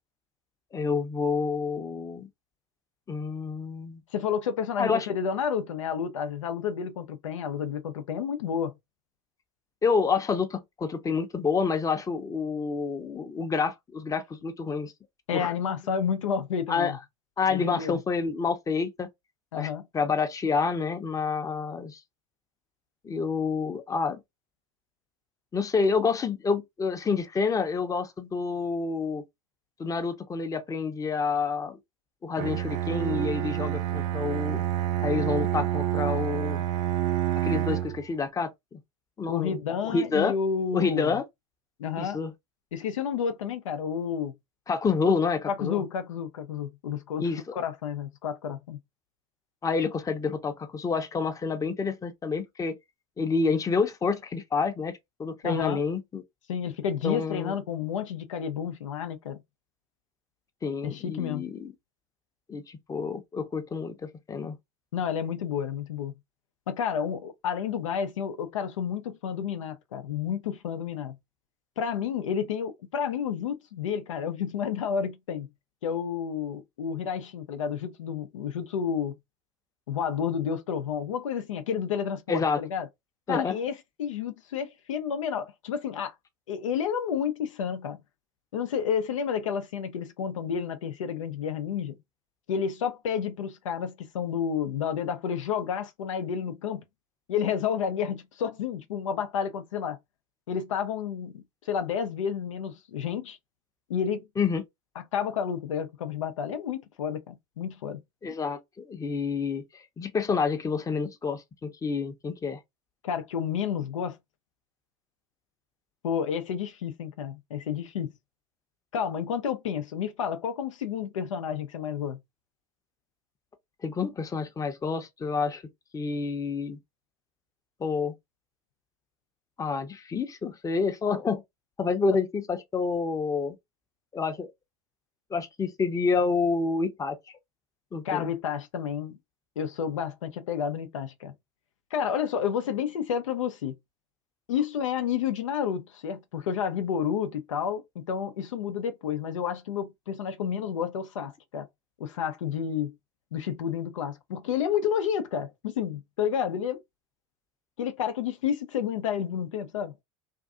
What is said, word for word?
Eu vou. Hum... Você falou que seu personagem ah, preferido acho... é o Naruto, né? A luta, às vezes a luta dele contra o Pen, a luta dele contra o Pen é muito boa. Eu acho a luta contra o Pen muito boa, mas eu acho o, o gráfico, os gráficos muito ruins. É, a animação é muito mal feita. A, a animação foi mal feita, uhum. acho pra baratear, né? Mas eu... Ah, não sei, eu gosto, eu, assim, de cena, eu gosto do, do Naruto quando ele aprende a, o Rasen Shuriken e aí ele joga contra o... Aí eles vão lutar contra o... Aqueles dois que eu esqueci da Katsu. O, o Hidan, o Hidan, e o... O Hidan. Uhum. Isso. Esqueci o nome do outro também, cara. O... Kakuzu, não é? Kakuzu, Kakuzu, Kakuzu. O dos, dos corações, né? Dos quatro corações. Aí ele consegue derrotar o Kakuzu. Acho que é uma cena bem interessante também, porque ele, a gente vê o esforço que ele faz, né? Tipo, todo o treinamento. Uhum. Sim, ele fica dias então... treinando com um monte de Karibunfin lá, né, cara? Sim. É chique e... mesmo. E, tipo, eu curto muito essa cena. Não, ela é muito boa, ela é muito boa. Mas, cara, um, além do Gai, assim, eu, eu, cara, eu sou muito fã do Minato, cara. Muito fã do Minato. Pra mim, ele tem... Pra mim, o jutsu dele, cara, é o jutsu mais da hora que tem. Que é o, o Hiraishin, tá ligado? O jutsu, do, o jutsu voador do Deus Trovão. Alguma coisa assim, aquele do teletransporte, Exato. Tá ligado? Cara, uhum. esse jutsu é fenomenal. Tipo assim, a, ele era muito insano, cara. Eu não sei, você lembra daquela cena que eles contam dele na Terceira Grande Guerra Ninja? Que ele só pede pros caras que são do, da Aldeia da Fúria jogar as kunai dele no campo e ele resolve a guerra, tipo, sozinho, tipo, uma batalha contra, sei lá. Eles estavam, sei lá, dez vezes menos gente e ele uhum. acaba com a luta, tá, com o campo de batalha. É muito foda, cara. Muito foda. Exato. E de personagem que você menos gosta, quem que, quem que é? Cara, que eu menos gosto? Pô, esse é difícil, hein, cara. Esse é difícil. Calma, enquanto eu penso, me fala, qual que é o segundo personagem que você mais gosta? Segundo personagem que eu mais gosto, eu acho que... Pô... Ah, difícil? Você só, só faz pergunta difícil, eu acho que eu... Eu acho, eu acho que seria o Itachi. Cara, o Itachi também. Eu sou bastante apegado no Itachi, cara. Cara, olha só, eu vou ser bem sincero pra você. Isso é a nível de Naruto, certo? Porque eu já vi Boruto e tal, então isso muda depois. Mas eu acho que o meu personagem que eu menos gosto é o Sasuke, cara. O Sasuke de, do Shippuden do clássico. Porque ele é muito nojento, cara. Assim, tá ligado? Ele é aquele cara que é difícil de você aguentar ele por um tempo, sabe?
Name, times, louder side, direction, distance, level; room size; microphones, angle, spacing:
voice 1, 0.7-2.3 3.1-4.0 4.8-5.1 9.8-14.9 15.3-15.5 16.7-17.0 17.4-19.1 19.5-22.0 23.0-24.2 25.5-29.2 29.8-31.8 32.2-34.6 35.0-36.6 37.4-38.8 39.2-39.6 39.8-40.3 40.7-41.2 42.0-42.3 44.7-45.8 47.2-47.4 49.6-52.8 53.2-56.2 57.0-57.6 60.6-61.7 62.5-64.6 82.3-82.6 83.3-83.5 104.4-104.6 108.2-112.6 123.8-125.6 125.9-126.8 127.8-128.1 129.6-131.4 131.8-133.6 134.1-134.5 135.3-137.2 137.9-138.3, left 5 dB, 20° left, 0.6 m, -28 dB
voice 2, 4.1-8.7 15.3-17.0 17.5-18.0 19.5-19.8 39.3-41.2 41.8-42.2 42.7-44.3 45.0-45.1 45.5-47.3 47.5-48.8 55.4-55.8 56.5-59.4 60.8-61.4 64.9-66.1 66.7-71.2 71.8-75.5 75.8-79.1 79.9-82.9 83.3-86.1 86.5-88.0 88.5-92.0 92.5-96.8 97.3-100.0 100.5-103.4 103.9-104.3 105.1-108.0 113.0-114.2 116.0-118.1 118.9-122.2 138.0-139.2 139.6-141.3 141.9-143.8 144.5-151.7 152.0-152.9 153.3-156.8 157.8-159.9, left 7 dB, 80° left, 0.5 m, -30 dB
Bowed string instrument, 32.4-38.1, right 13 dB, 50° right, 0.4 m, -28 dB
2.6 x 2.4 x 2.4 m
hypercardioid pair, 80°, 16 cm